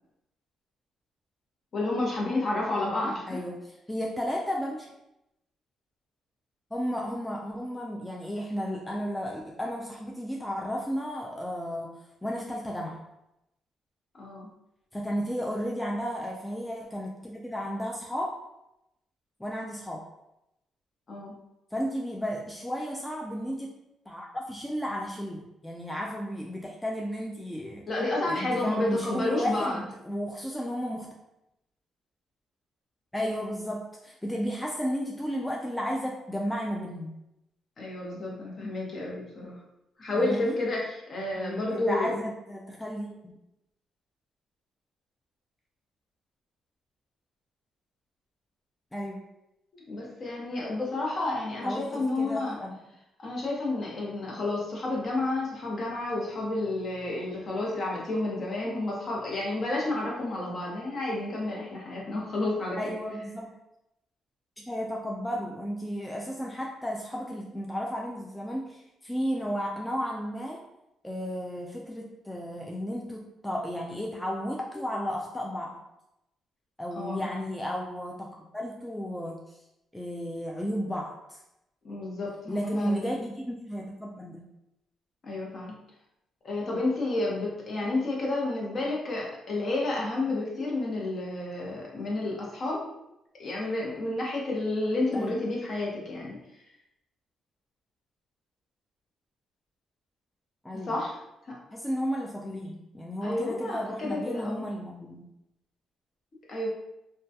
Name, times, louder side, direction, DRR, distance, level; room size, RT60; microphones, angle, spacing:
voice 1, 1.7-3.4 14.1-14.5 21.1-21.3 27.9-29.8 37.8-39.6 40.0-42.1 49.7-52.6 53.2-62.8 77.0-77.3 81.8-83.1 85.2-85.7 86.4-92.9 93.4-96.4 100.9-101.2 101.5-101.6 103.2-104.6 106.5-106.7, left 2 dB, 50° left, -3 dB, 0.8 m, -30 dB
voice 2, 3.3-4.9 6.7-13.0 14.9-18.4 19.4-20.0 21.7-23.7 24.1-27.8 28.3-31.1 33.1-37.1 40.1-40.5 41.4-43.3 48.9-49.2 51.6-52.8 62.8-63.5 64.7-70.6 71.0-75.8 76.8-79.6 79.9-81.4 82.5-84.5 95.1-95.4 100.6-101.0 101.7-105.3, equal, 5° left, -1 dB, 0.3 m, -33 dB
2.2 x 2.1 x 2.7 m, 0.87 s
cardioid pair, 90°, 0 cm